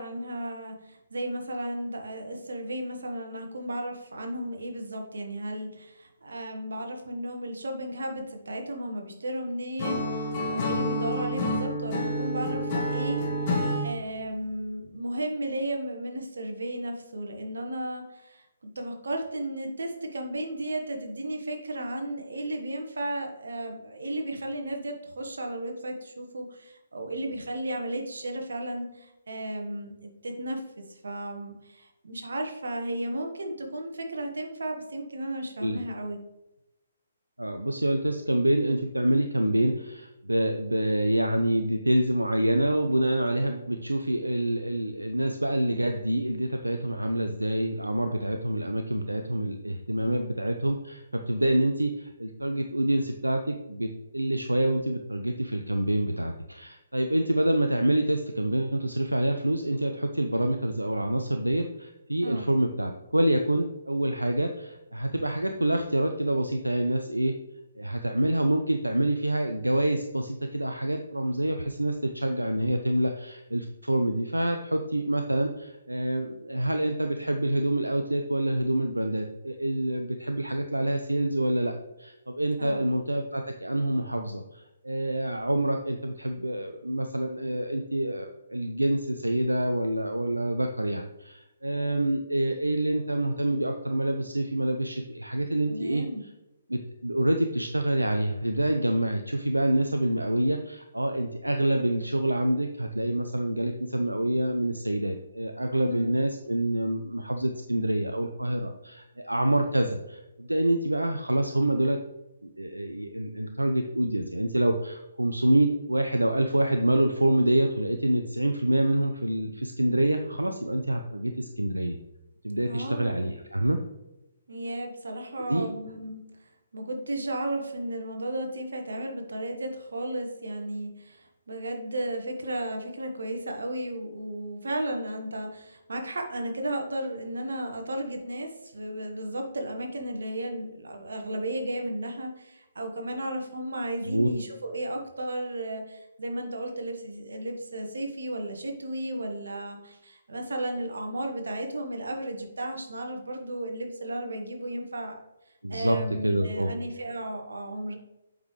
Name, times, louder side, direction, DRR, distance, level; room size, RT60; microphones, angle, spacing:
voice 1, 0.0-36.2 50.0-50.2 62.2-62.5 82.6-82.8 95.7-96.3 105.7-106.1 122.7-123.3 124.5-155.1 155.7-158.0, right 1 dB, 65° right, 4 dB, 1.3 m, -34 dB
Acoustic guitar / Strum, 9.8-13.9, equal, 35° left, 2.1 m, -28 dB
voice 2, 37.4-67.3 67.8-81.7 82.0-96.0 96.7-112.0 112.6-122.0 122.4-123.8 125.5-125.7 144.1-144.3 155.6-156.0 156.2-156.7, right 1 dB, 85° right, 5 dB, 0.5 m, -27 dB
8.1 x 5.3 x 3.1 m, 0.96 s
figure-of-eight pair, 135°, 0 cm